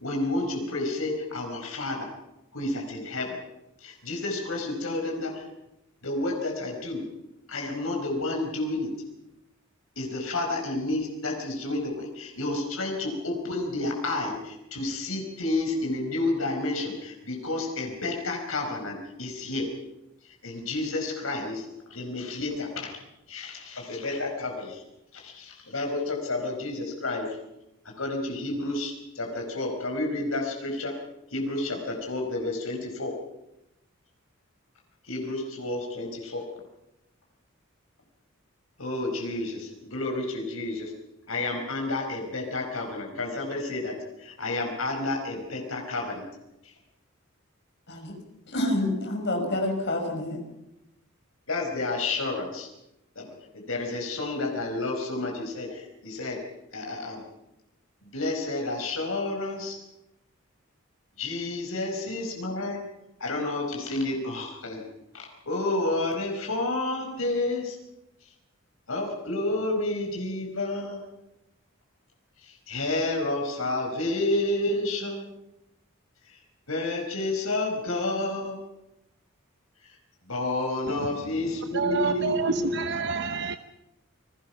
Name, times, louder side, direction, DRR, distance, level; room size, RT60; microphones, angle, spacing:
voice 1, 0.0-2.1 2.5-3.3 3.8-5.3 6.0-7.0 7.5-8.9 10.0-14.4 14.7-19.6 20.4-21.6 21.9-22.9 23.3-24.7 25.7-27.3 28.0-30.9 31.3-33.1 35.1-36.4 38.8-40.8 41.3-43.9 44.4-46.2 51.5-52.7 53.2-53.3 53.7-55.7 56.0-56.4 56.7-57.2 58.1-59.8 61.2-62.8 63.2-64.8 65.5-67.7 68.9-71.0 72.7-75.2 76.7-78.5 80.3-82.7, left 2 dB, 85° left, 2 dB, 4.8 m, -30 dB
voice 2, 48.5-50.4, left 1 dB, 55° left, 4 dB, 5.7 m, -27 dB
voice 3, 81.7-83.6, right 5 dB, 55° right, 9 dB, 0.9 m, -28 dB
29.0 x 21.0 x 5.8 m, 0.89 s
head